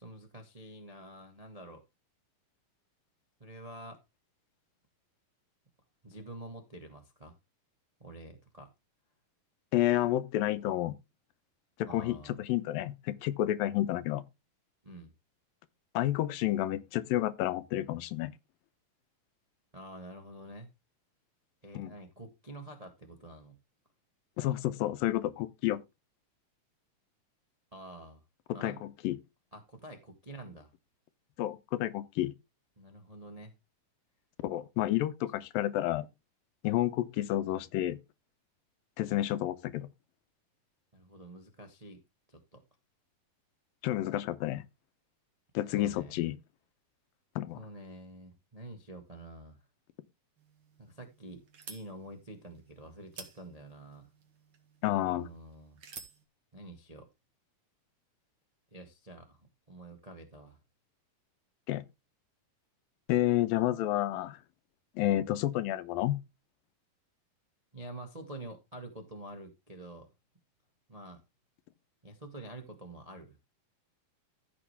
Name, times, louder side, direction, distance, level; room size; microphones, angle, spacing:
voice 1, 0.0-1.8 3.4-4.0 6.0-7.4 8.0-8.7 11.9-12.4 14.8-15.1 19.7-20.7 21.6-23.6 27.7-28.2 28.5-28.8 29.5-30.7 32.8-33.5 37.2-37.3 40.9-42.0 42.3-42.6 45.7-46.2 47.5-49.6 50.8-51.4 51.7-54.1 55.1-55.8 56.5-57.1 58.7-59.4 59.7-60.6 67.7-70.1 70.9-71.2 72.0-73.4, right 1 dB, 85° right, 0.3 m, -47 dB
voice 2, 9.7-10.9 11.8-14.2 15.9-18.3 21.8-21.9 24.4-25.8 28.6-29.2 31.4-32.3 34.4-36.1 36.6-38.0 39.0-39.9 43.8-44.6 45.5-46.4 47.4-47.6 54.8-55.3 61.7-61.8 63.1-64.4 65.0-66.2, left 14 dB, 85° left, 2.5 m, -30 dB
sound 1, 50.4-56.2, right 5 dB, 45° right, 2.3 m, -53 dB
15.0 x 6.0 x 3.4 m
omnidirectional pair, 4.1 m